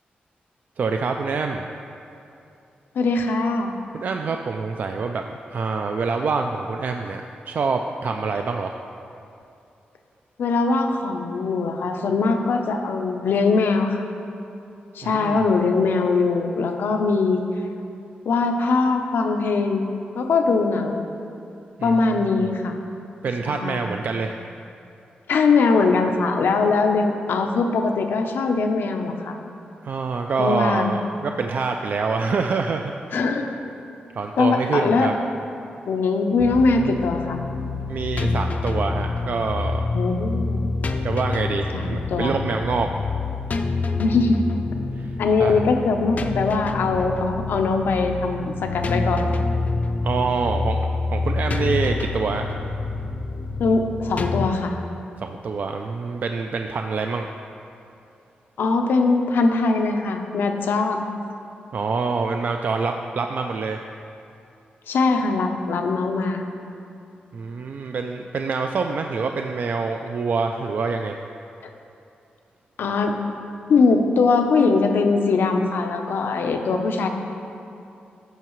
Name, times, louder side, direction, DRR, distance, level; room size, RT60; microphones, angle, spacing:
voice 1, 0.8-1.7 3.9-5.2 5.5-8.7 15.0-15.4 21.8-22.0 23.2-24.3 29.8-32.9 34.1-35.1 37.9-39.8 41.0-42.9 45.0-45.1 45.4-45.6 50.0-52.4 55.2-57.3 61.7-63.8 67.3-71.2, right 4 dB, 55° right, 4 dB, 0.3 m, -26 dB
voice 2, 2.9-3.7 10.4-14.0 14.9-17.4 18.2-19.9 20.1-21.0 21.8-22.8 23.4-23.9 25.3-29.4 30.4-30.9 33.1-33.5 34.4-35.1 35.9-37.4 39.9-40.6 41.7-42.4 44.0-44.5 45.2-49.3 53.6-54.7 58.6-61.0 64.9-66.5 72.8-73.2 73.7-77.1, left 4 dB, 85° left, 4 dB, 0.6 m, -21 dB
sound 1, 36.4-54.5, left 3 dB, 45° left, 0.4 m, -27 dB
14.5 x 5.6 x 3.1 m, 2.7 s
wide cardioid pair, 125°, 3 cm